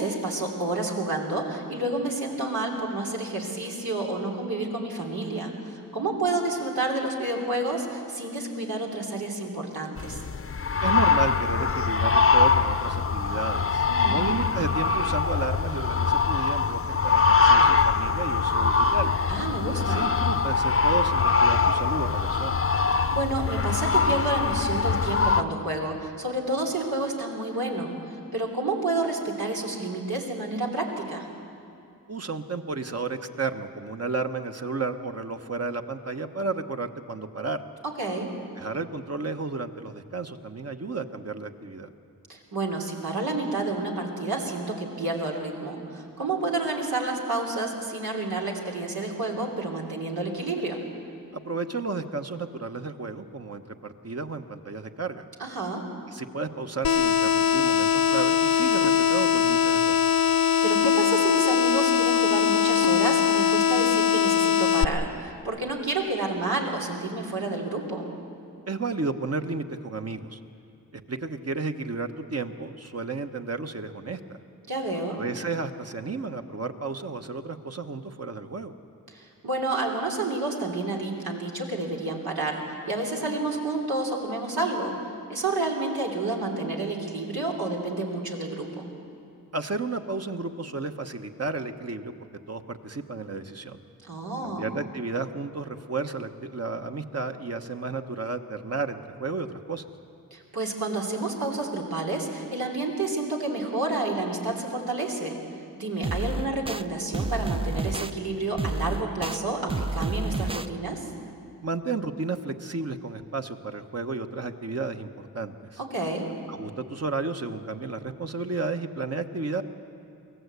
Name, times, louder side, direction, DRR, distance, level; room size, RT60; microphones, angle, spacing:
voice 1, 0.0-10.2 13.9-14.3 19.3-20.1 23.1-31.3 38.0-38.3 42.3-50.8 55.4-55.9 60.3-68.1 74.6-75.2 79.1-84.9 85.3-88.9 94.0-94.7 100.3-105.4 105.8-111.1 115.8-116.3, right 2 dB, 90° right, -1 dB, 3.3 m, -29 dB
sound 1, 10.0-25.4, left 5 dB, 40° left, 0.7 m, -23 dB
voice 2, 10.8-13.9 14.1-19.1 19.8-22.6 32.1-37.6 38.6-41.9 51.3-55.2 56.1-60.0 68.7-70.4 70.9-74.4 75.1-78.7 89.5-92.1 92.5-93.8 94.4-99.8 111.6-115.8 116.5-119.6, right 3 dB, 45° right, 6 dB, 1.1 m, -32 dB
sound 2, 56.8-64.8, left 8 dB, 75° left, 0.6 m, -21 dB
sound 3, 106.0-106.8 107.1-108.1 108.6-109.4 109.7-110.7, right 3 dB, 15° right, 0.5 m, -29 dB
24.0 x 17.0 x 8.1 m, 2.6 s
wide cardioid pair, 75°, 36 cm